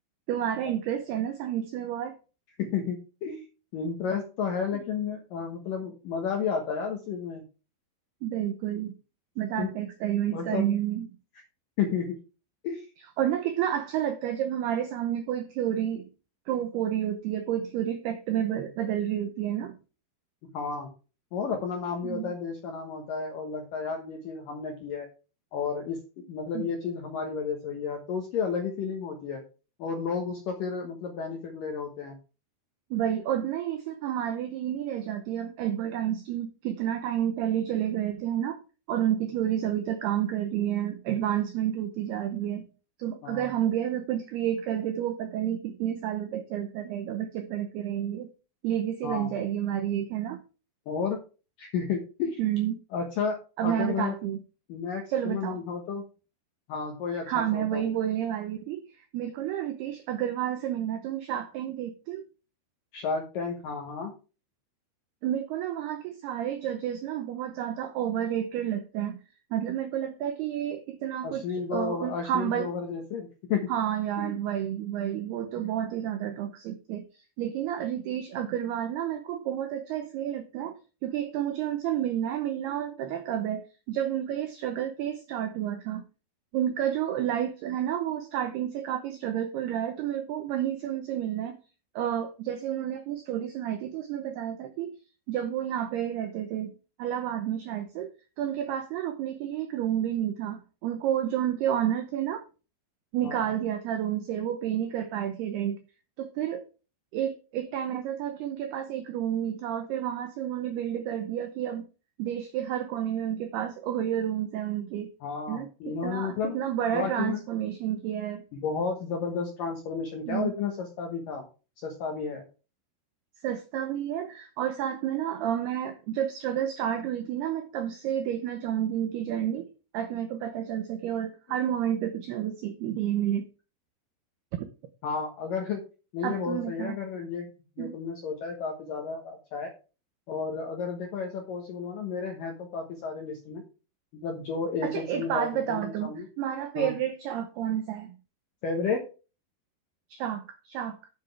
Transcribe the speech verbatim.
तुम्हारा इंटरेस्ट है ना साइंस में बहुत। इंटरेस्ट तो है लेकिन अ, मतलब मजा भी आता है यार उस चीज में। बिल्कुल। मजा आता है एक्सपेरिमेंट्स और सब। करने में। और ना कितना अच्छा लगता है जब हमारे सामने कोई थ्योरी प्रूफ हो रही होती है, कोई थ्योरी फैक्ट में ब- बदल रही होती है ना। हाँ, और अपना नाम भी होता है, देश का नाम होता है, और लगता है यार ये चीज हमने की है, और इस मतलब ये चीज हमारी वजह से हुई है, तो उसकी अलग ही फीलिंग होती है। और लोग उसका फिर मतलब बेनिफिट ले रहे होते हैं। वही। और ना ये सिर्फ हमारे लिए नहीं रह जाती। अब एल्बर्ट आइंस्टीन कितना टाइम पहले चले गए थे, है ना। और उनकी थ्योरीज अभी तक काम कर रही हैं, एडवांसमेंट होती जा रही है। तो अगर हाँ, हम भी अगर कुछ क्रिएट कर दे तो वो पता नहीं कितने सालों तक चलता रहेगा, बच्चे पढ़ते रहेंगे। लेगेसी बन हाँ, जाएगी हमारी एक, है ना। और हम्म। अच्छा, अब मैं अगर बताती हूँ। नेक्स्ट चलो तुम्हें बताओ। मन हो तो। हाँ, कोई अच्छा हाँ सा मैं वही बताओ। बोलने वाली थी। मेरे को ना रितेश अग्रवाल से मिलना है। तुम शार्क टैंक देखते हो? शार्क टैंक, हाँ हाँ। मेरे को ना वहाँ के सारे जजेस ना बहुत ज्यादा ओवररेटेड लगते हैं। मतलब मेरे को लगता है कि ये इतना कुछ अश्लील ग्रोवर, अश्लील हम्बल। ग्रोवर जैसे। हाँ यार, वही वही, वो तो बहुत ही ज्यादा टॉक्सिक थे। लेकिन ना रितेश अग्रवाल ना मेरे को बहुत अच्छा इसलिए लगता है क्योंकि एक तो मुझे उनसे मिलना है मिलना, और पता है कब है? जब उनका ये स्ट्रगल फेज स्टार्ट हुआ था। उनका जो लाइफ है ना वो स्टार्टिंग से काफी स्ट्रगलफुल रहा है, तो मेरे को वहीं से उनसे मिलना है। अ, जैसे उन्होंने अपनी स्टोरी सुनाई थी तो उसमें बताया था कि जब वो यहाँ पे रहते थे, इलाहाबाद में शायद से, तो उनके पास ना रुकने के लिए एक रूम भी नहीं था। उनको जो उनके ऑनर थे ना, हाँ, निकाल दिया था रूम से, वो पे नहीं कर पाए थे रेंट। तो फिर एक एक टाइम ऐसा था कि उनके पास एक रूम नहीं था, और फिर वहां से उन्होंने बिल्ड कर दिया कि अब देश के हर कोने में उनके पास ओयो रूम्स हैं उनके, है ना। हाँ, इन्होंने कितना मतलब कितना बड़ा वाकई में ट्रांसफॉर्मेशन किया है। बहुत जबरदस्त ट्रांसफॉर्मेशन किया, और हम्म। इतना सस्ता भी था, सस्ता भी है। सस्ता भी है। और साथ में ना अ, मैं जब स्ट्रगल स्टार्ट हुई थी ना, मैं तब से देखना चाहूंगी उनकी जर्नी, ताकि मेरे को पता चल सके और हर मोमेंट पे कुछ ना कुछ सीखने के लिए मिले। हाँ, अगर नहीं, ये अब तुम बहुत सही है, बताओ। अगर ये जो तुमने सोचा है काफी ज्यादा अच्छा है। और अगर देखो ऐसा पॉसिबल हो ना, मेरे हैं तो काफी सारे लिस्ट में, मतलब जो एक अच्छा एक से एक मिला बात के बताओ, कहना तुम चाहूंगा। तुम्हारा हाँ, फेवरेट शार्क कौन सा है? फेवरेट। Shark shark.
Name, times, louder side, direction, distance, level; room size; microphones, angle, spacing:
voice 1, 0.3-2.2 4.7-4.8 8.2-9.0 9.4-11.1 13.2-16.1 16.5-19.8 22.0-22.3 26.5-26.7 32.9-38.6 38.9-42.7 43.0-48.3 48.6-50.4 52.4-52.8 53.6-54.4 55.1-55.6 57.3-62.3 65.2-69.2 69.5-72.7 73.7-77.1 77.4-80.8 81.0-86.0 86.5-91.6 92.0-94.9 95.3-98.1 98.4-102.4 103.1-105.8 106.2-106.7 107.1-111.9 112.2-115.1 115.5-118.5 120.3-120.5 123.4-129.7 129.9-133.5 134.5-134.7 136.2-137.0 137.8-138.0 144.8-146.1 146.4-148.2 150.1-151.0, right 10 dB, 90° right, 2.3 m, -30 dB
voice 2, 2.6-3.4 3.7-7.4 9.6-9.7 10.3-10.7 11.8-12.2 12.6-12.9 20.5-20.9 21.3-25.1 25.5-26.0 26.3-29.4 29.8-32.2 43.2-43.5 49.0-49.3 50.9-51.2 51.6-52.4 52.9-53.4 53.6-54.1 54.7-56.0 56.7-57.3 57.5-57.9 62.9-64.1 71.2-73.7 74.2-74.4 103.2-103.5 115.2-116.6 116.9-117.4 118.5-121.4 121.8-122.4 135.0-135.8 136.1-137.5 137.8-139.7 140.3-143.6 144.1-146.3 146.8-146.9 148.6-149.0, left 5 dB, 75° left, 2.0 m, -32 dB
11.5 x 7.7 x 3.4 m
omnidirectional pair, 5.7 m